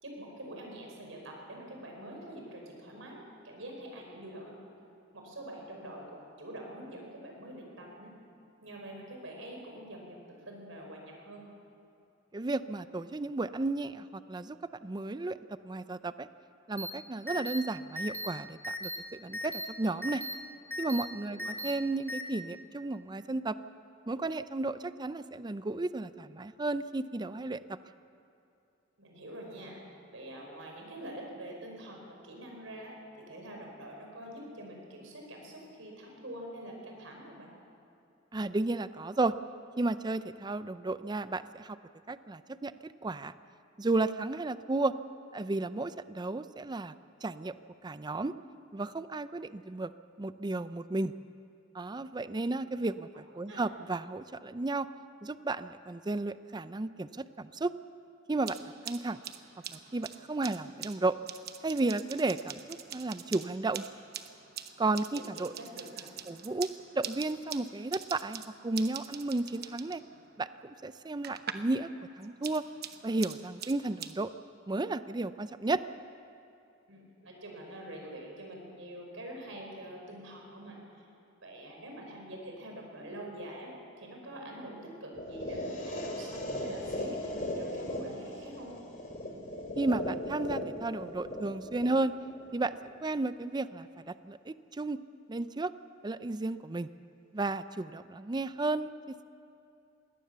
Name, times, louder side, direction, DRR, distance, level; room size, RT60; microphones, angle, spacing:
voice 1, 0.0-3.2 3.4-4.5 5.1-8.1 8.6-11.4 21.3-21.5 29.0-29.8 30.1-37.5 52.5-52.6 53.5-53.6 64.8-66.1 76.9-81.1 81.4-83.7 84.0-88.7, right 1 dB, 75° right, 1 dB, 5.1 m, -45 dB
voice 2, 12.3-14.6 14.8-15.4 15.6-16.3 16.7-20.2 20.8-21.4 21.6-23.6 24.1-27.8 38.3-39.4 39.8-41.8 42.1-43.3 43.8-44.9 45.3-46.9 47.2-47.6 47.8-48.3 48.7-49.9 50.2-51.1 51.7-54.9 55.2-57.7 58.3-58.6 58.9-59.2 59.7-61.2 61.6-63.8 64.8-65.5 66.3-66.7 66.9-70.0 70.4-71.9 72.2-72.6 73.0-74.3 74.7-75.8 89.8-92.1 92.5-95.0 95.3-95.7 96.0-96.9 97.3-99.2, right 2 dB, 20° right, 13 dB, 0.5 m, -33 dB
sound 1, 16.8-16.9 17.3-17.6 18.0-18.3 18.6-19.0 19.3-19.7 20.0-20.3 20.7-21.0 21.4-21.7 22.1-22.2, equal, 10° left, 1.5 m, -37 dB
sound 2, 58.3-71.8 72.1-74.1, right 9 dB, 50° right, 1.0 m, -45 dB
sound 3, 85.2-93.2, left 1 dB, 45° left, 2.8 m, -38 dB
21.5 x 18.0 x 6.9 m, 2.6 s
head